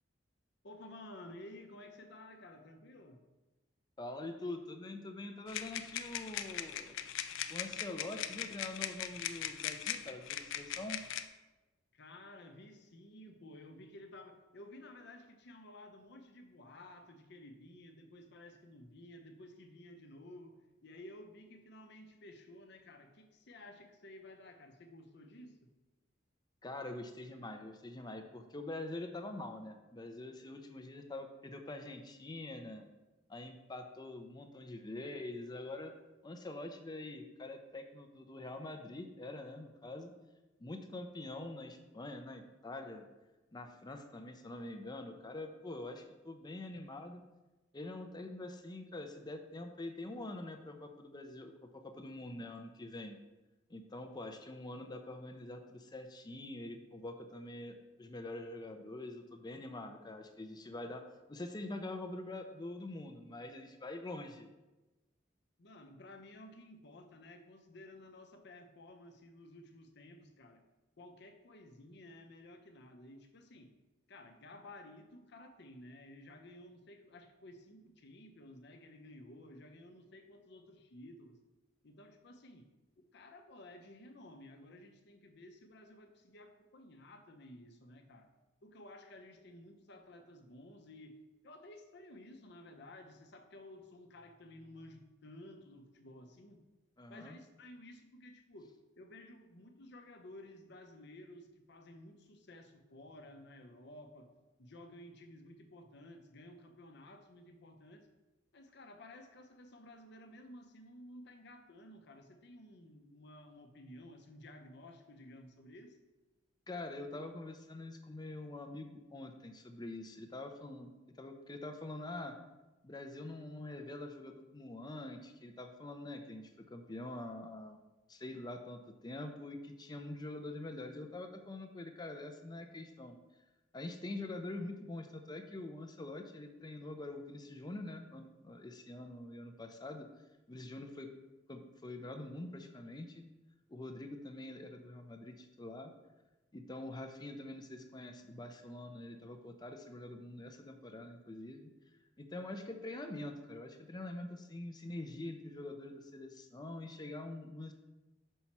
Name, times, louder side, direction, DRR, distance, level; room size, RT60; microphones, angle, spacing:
voice 1, 0.6-3.2 11.9-25.7 65.6-70.6 71.0-73.7 74.1-81.4 81.8-82.7 83.1-88.3 88.6-91.2 91.4-96.6 97.1-104.3 104.6-108.1 108.5-116.0, left 1 dB, 60° left, 5 dB, 0.8 m, -54 dB
voice 2, 4.0-7.0 7.5-11.0 26.6-32.9 33.3-35.9 36.2-40.1 40.6-43.0 43.5-47.2 47.7-51.5 51.8-53.2 53.7-61.0 61.3-64.5 97.0-97.4 116.7-120.9 121.2-122.3 122.8-127.8 128.1-133.2 133.7-140.1 140.5-141.1 141.5-143.2 143.7-145.9 146.5-151.7 152.2-157.7, left 2 dB, 20° left, 6 dB, 0.5 m, -45 dB
sound 1, 5.5-11.2, left 10 dB, 85° left, 0.4 m, -40 dB
5.5 x 4.3 x 5.9 m, 1.1 s
head